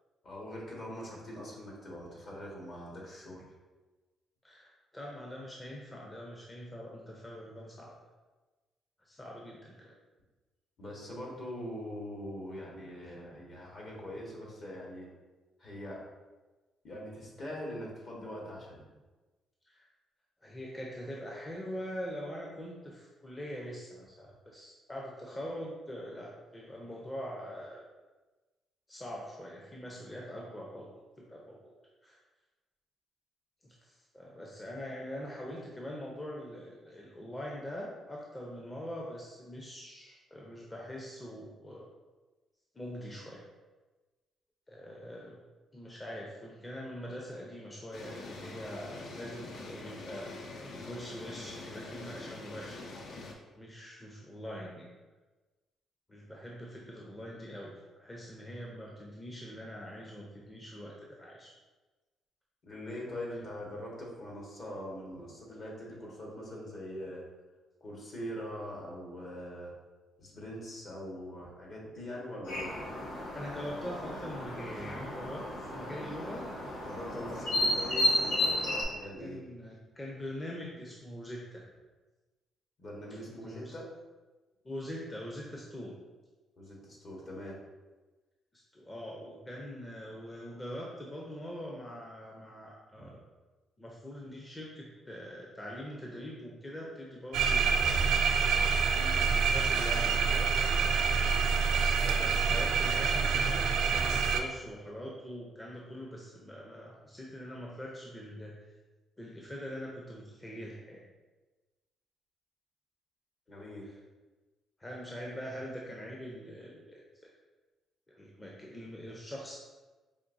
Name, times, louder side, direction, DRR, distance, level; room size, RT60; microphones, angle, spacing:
voice 1, 0.2-3.4 10.8-15.1 15.6-16.0 16.8-18.9 62.6-67.2 67.8-69.7 70.2-72.7 76.8-79.4 82.8-83.8 86.6-87.5 92.9-93.1 113.5-113.8, equal, 55° left, -3 dB, 1.3 m, -42 dB
voice 2, 4.4-7.9 9.1-9.9 19.7-19.8 20.4-27.8 28.9-30.9 31.3-31.7 32.0-32.2 33.6-41.9 42.7-43.4 44.7-45.4 45.7-50.3 50.9-52.9 53.6-54.9 56.1-61.5 73.3-76.5 77.5-77.8 79.2-81.7 83.4-83.7 84.6-85.9 88.5-93.2 93.8-98.0 99.0-100.5 101.7-108.7 109.2-111.0 113.8-113.9 114.8-117.0 118.1-119.6, equal, 20° left, -3 dB, 0.6 m, -43 dB
sound 1, 47.9-53.3, left 2 dB, 70° left, 0.5 m, -44 dB
sound 2, 72.5-78.8, left 1 dB, 85° left, 0.9 m, -33 dB
sound 3, 97.3-104.4, right 5 dB, 85° right, 0.3 m, -27 dB
5.0 x 2.7 x 2.6 m, 1.2 s
cardioid pair, 90°, 0 cm